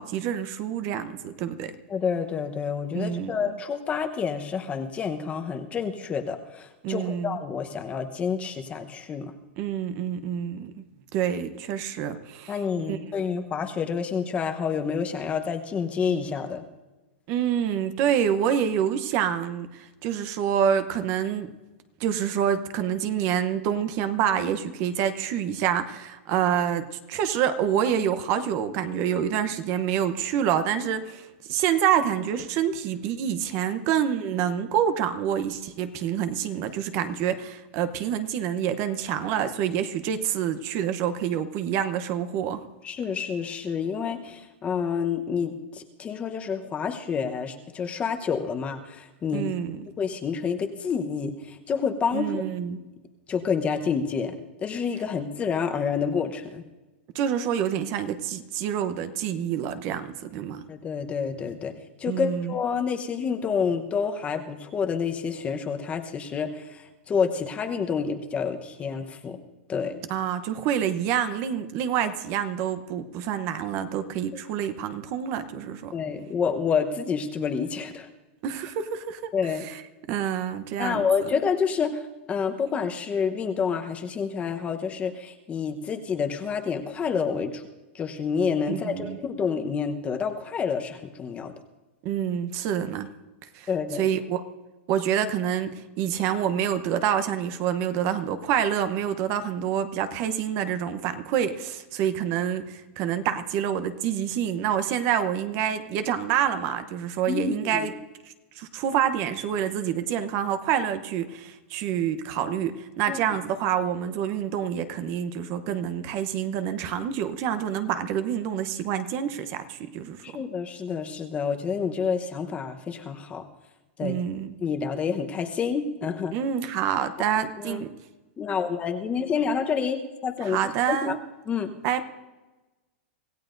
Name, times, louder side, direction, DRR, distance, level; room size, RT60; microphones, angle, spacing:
voice 1, 0.0-1.7 2.9-3.6 6.8-7.4 9.6-10.8 11.1-13.0 17.3-21.5 22.0-42.6 49.3-49.8 52.1-52.8 57.1-60.6 62.1-62.6 70.1-75.9 78.4-79.2 79.6-79.8 80.1-81.1 88.7-89.2 92.0-93.1 93.5-94.4 94.9-107.9 108.5-120.2 124.0-124.6 126.3-127.9 130.4-131.2 131.8-132.1, right 9 dB, 40° right, 11 dB, 0.9 m, -27 dB
voice 2, 1.9-9.3 12.5-16.6 42.8-49.4 50.0-52.5 53.3-56.6 60.7-61.7 62.0-69.4 69.7-70.0 75.9-78.1 79.3-79.7 80.8-82.0 82.3-87.6 87.9-91.5 93.7-94.1 107.3-108.0 113.1-113.2 120.2-123.4 124.0-124.2 124.6-126.3 127.2-127.3 127.6-127.8 128.4-130.6 130.9-131.2 131.5-131.7, left 6 dB, 20° left, 6 dB, 1.0 m, -28 dB
25.5 x 15.5 x 2.6 m, 1.1 s
supercardioid pair, 150°, 6 cm